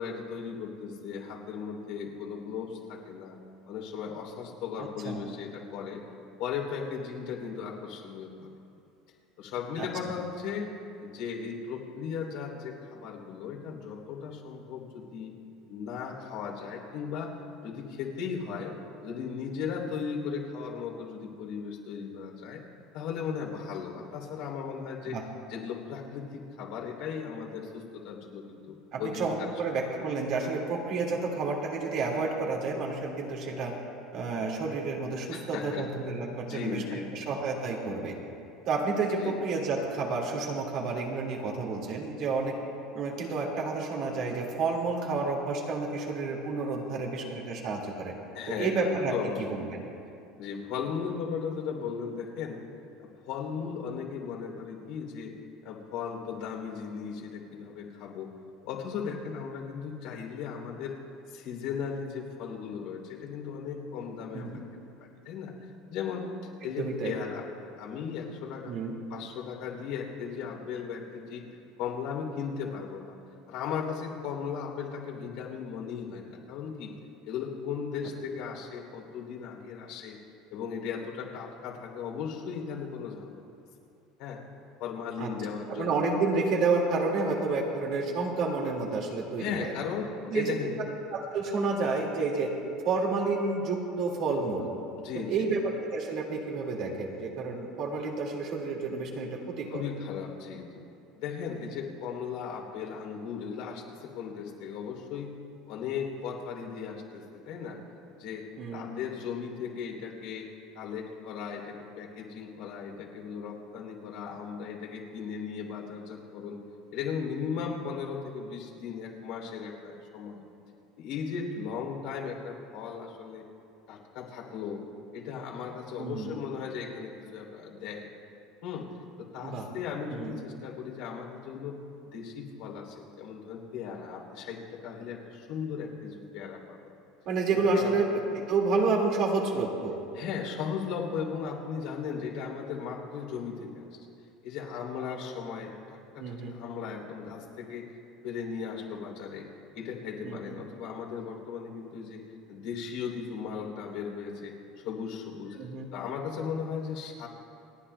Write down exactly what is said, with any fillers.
এটা তৈরি করতেছে, হাতের মধ্যে কোনো গ্লোভস থাকে না। অনেক সময় অস্বাস্থ্যকর আচ্ছা। পরিবেশে এটা করে। পরের প্যাকেজিংটা কিন্তু আকর্ষণীয় করে। তো সব মিলে আচ্ছা। কথা হচ্ছে যে এই প্রক্রিয়াজাত যে খাবারগুলো এটা যতটা সম্ভব যদি না খাওয়া যায় কিংবা যদি খেতেই হয়, যদি নিজেরা তৈরি করে খাওয়ার মতো যদি পরিবেশ তৈরি করা যায়, তাহলে মনে হয় ভালো। আর তাছাড়া আমার মনে হয় যে, আ যেগুলো প্রাকৃতিক খাবার এটাই আমাদের সুস্থতার জন্য কিন্তু আপনি অধিক চমৎকার করে ব্যাখ্যা কার্যকর। করলেন যে আসলে প্রক্রিয়াজাত খাবারটাকে যদি এভয়েড করা যায় মানুষের কিন্তু সেটা আ শরীরের মধ্যে সুস্থতা ধরে রাখবার জি, জন্য বেশ জি, খানিকটা জি। সহায়তাই করবে। তো আপনি তো এই যে জি। প্রক্রিয়াজাত খাবার, সুষম খাবার এগুলো নিয়ে কথা বলছেন যে অনেক অ কিন্তু একটা কথা শোনা যায় যে ফলমূল খাওয়ার অভ্যাসটাও নাকি শরীরের পুনরুদ্ধারে বেশ খানিকটা সাহায্য করে। হ্যাঁ, এই ব্যাপারে আপনি একদম। কি বলবেন? জি, ফলমূলের ব্যাপারটা যেটা বললেন দেখেন, আ ফলমূল অনেকেই মনে করে কি যে আ ফল তো দামি জিনিস এটা কিভাবে খাবো? অথচ দেখেন আমরা কিন্তু চাইলে আমাদের সিজনালি যে ফলগুলো রয়েছে এটা কিন্তু অনেক কম দামে হুম, আমরা খেতে পারি, তাই না? যেমন এই যে একদমই তাই। পেয়ারা, আমি ৳একশো হুম, ৳পাঁচশো দিয়ে এক কেজি আপেল বা এক কেজি কমলা আমি কিনতে পারব না। আর আমার কাছে কমলা, আপেলটাকে ভিটামিন মনেই হয় না। কারণ কি? এগুলো কোন দেশ থেকে আসে, কতদিন আগের আসে এবং এটা এতটা টাটকা থাকে অবশ্যই এখানে কোনো ঝামেলা আছে। হ্যাঁ? ফরমালিন আচ্ছা। দেওয়ার তার মানে জন্য। অনেকদিন রেখে দেওয়ার কারণে হয়তোবা এক ধরনের শঙ্কা মনের মধ্যে আসলে তৈরি হ্যাঁ, হয়। কারণ এই এই যে দেখেন আজকাল শোনা যায় যে এই যে ফরমালিন যুক্ত ফলমূল। জি, তো জি। এই ব্যাপারটাকে আসলে আপনি কিভাবে দেখেন? যে কারণ ফরমালিন তো আসলে শরীরের জন্য বেশ খানিকটা ক্ষতিকর। খুবই খারাপ। জি, জি। দেখেন এই যে কমলা, আপেল, আঙ্গুর এগুলো আসতেছে কোন দেশ থেকে? অবশ্যই অনেক পথ পাড়ি দিয়ে আসতেছে, তাই না? যে হুম, তাদের জমি থেকে এটাকে কালেক্ট করা, এটাকে প্যাকেজিং করা, এটাকে রপ্তানি করা, আমরা এটাকে কিনে নিয়ে বাজারজাতকরণ। এটা কিন্তু মিনিমাম পনেরো থেকে বিশ দিন, এক মাসের একটা সময়। এই যে লং টাইম একটা ফল আসলে টাটকা থাকলো, এটা আমার কাছে হুম, অবশ্যই মনে হয় যে এখানে কিছু একটা দেয়। হুম? তো তার বাহ! চেয়ে আমি হুম, যদি চেষ্টা করি যে আমার যেগুলো দেশি ফল আছে, যেমন ধরেন পেয়ারা, আপনি ৳ষাট হলে একটা সুন্দর এক কেজি পেয়ারা পাবেন। মানে যেগুলো এবং আসলে খেতেও ভালো এবং সহজলভ্য। হ্যাঁ, সহজলভ্য এবং আপনি জানেন যে এটা আমাদের মাত্র জমি থেকে আসছে। এই যে আমড়ার সময় টাটকা, হুম, টাটকা হুম, আমড়া একদম গাছ থেকে পেড়ে নিয়ে আসলো বাজারে, এটা খাইতে হুম, পারেন। অথবা আমাদের বর্তমানে কিন্তু এই যে দেশীয় কিছু মালটা বের হয়েছে সবুজ, সবুজ। হুম, হুম। তো আমার কাছে মনে হয় যে স্বাদ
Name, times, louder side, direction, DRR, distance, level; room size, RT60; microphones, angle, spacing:
voice 1, 0.0-3.4 3.7-6.0 6.4-8.5 9.4-10.7 11.0-15.3 15.7-17.3 17.6-18.7 19.0-22.6 22.9-25.2 25.5-29.5 35.3-35.9 36.4-37.3 39.2-39.4 48.3-49.4 50.4-52.6 53.0-55.3 55.6-58.3 58.6-60.9 61.3-64.6 65.0-66.3 66.6-67.5 67.8-68.7 69.1-71.4 71.8-73.2 73.5-76.9 77.2-80.2 80.5-83.5 84.2-84.4 84.8-86.2 89.4-90.8 94.9-95.5 99.7-100.9 101.2-105.3 105.7-107.8 108.2-108.4 108.7-110.5 110.7-116.6 116.9-120.4 121.0-123.4 123.9-124.8 125.1-128.1 128.6-128.9 129.2-131.8 132.0-136.9 137.5-137.9 140.1-144.0 144.4-147.9 148.2-149.4 149.7-152.2 152.5-155.6 155.9-157.3, left 6 dB, 70° left, 0 dB, 3.0 m, -37 dB
voice 2, 4.8-5.2 9.8-9.9 25.1-25.2 28.9-33.8 34.1-38.2 38.7-42.6 42.9-48.1 48.6-49.8 64.3-64.6 66.6-67.1 68.7-68.9 85.2-85.3 85.7-89.7 90.3-90.5 91.1-92.5 92.8-94.7 95.1-99.8 108.6-108.9 126.0-126.3 129.4-129.7 130.1-130.3 137.3-139.9 146.2-146.6 150.2-150.4 155.6-155.9, right 3 dB, 50° right, -1 dB, 2.0 m, -30 dB
29.5 x 10.0 x 2.2 m, 2.7 s
supercardioid pair, 140°, 0 cm